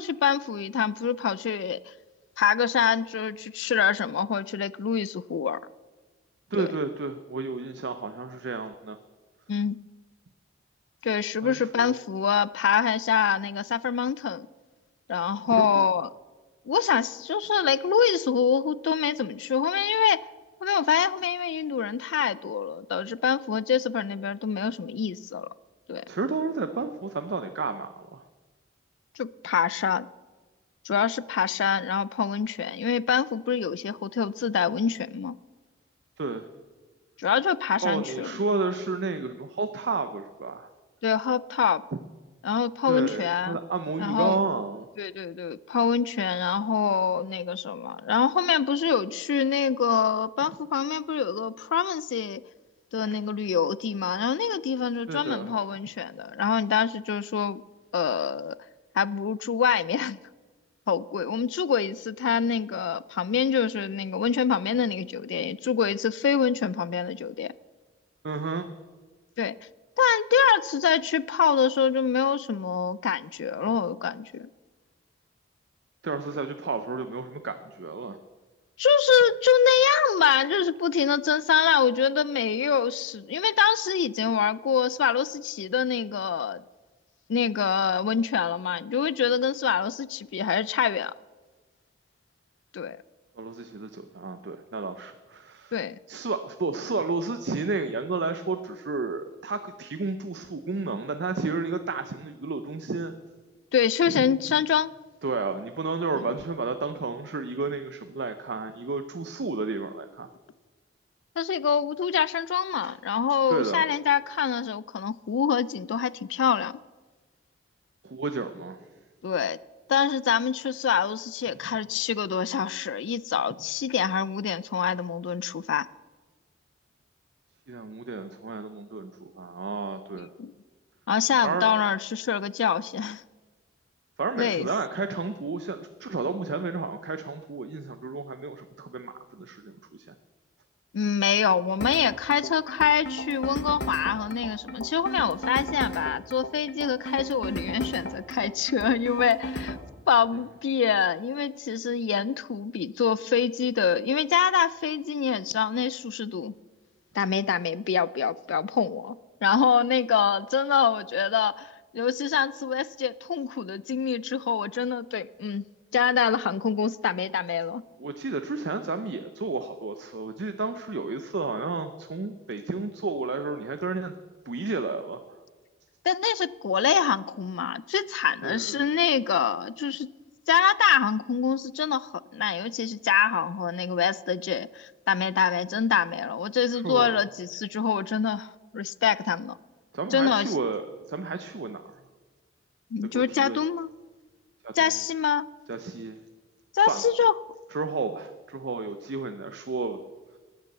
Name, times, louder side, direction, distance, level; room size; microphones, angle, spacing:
voice 1, 0.0-1.8 2.4-5.6 6.6-6.7 9.5-9.8 11.0-14.5 15.1-16.1 16.7-20.2 20.6-25.5 25.9-26.0 29.2-30.1 30.9-35.4 37.2-38.4 41.0-41.8 42.4-43.6 44.0-44.4 45.0-52.4 52.9-57.6 57.9-58.6 59.0-60.2 60.9-67.5 69.4-69.6 70.0-74.5 78.8-86.6 87.3-91.1 92.7-93.0 95.7-96.0 103.7-104.9 106.2-106.3 111.4-116.7 119.2-119.6 119.9-125.9 130.4-130.5 131.1-133.2 134.4-134.7 140.9-149.8 150.1-156.5 157.1-159.2 159.4-165.6 165.9-167.8 176.0-180.1 180.5-189.6 190.1-190.5 192.9-193.9 194.8-195.5 196.7-197.3, left 8 dB, 90° left, 0.4 m, -25 dB
voice 2, 6.5-9.0 11.4-12.0 15.2-15.8 26.1-28.2 36.2-36.5 37.8-40.7 42.9-44.9 55.1-55.5 68.2-68.7 76.0-78.2 93.4-95.7 96.1-103.1 104.1-104.2 105.2-110.3 112.8-112.9 113.5-113.8 118.0-118.8 127.7-130.3 131.4-131.7 134.2-140.1 168.0-174.1 174.5-175.2 178.4-178.8 186.8-187.2 189.9-191.8 193.1-193.6 194.6-195.0 195.7-196.2 196.8-197.0 197.7-200.0, right 3 dB, 70° right, 0.6 m, -31 dB
sound 1, 141.8-149.8, left 1 dB, 65° left, 1.1 m, -35 dB
12.0 x 9.3 x 7.9 m
head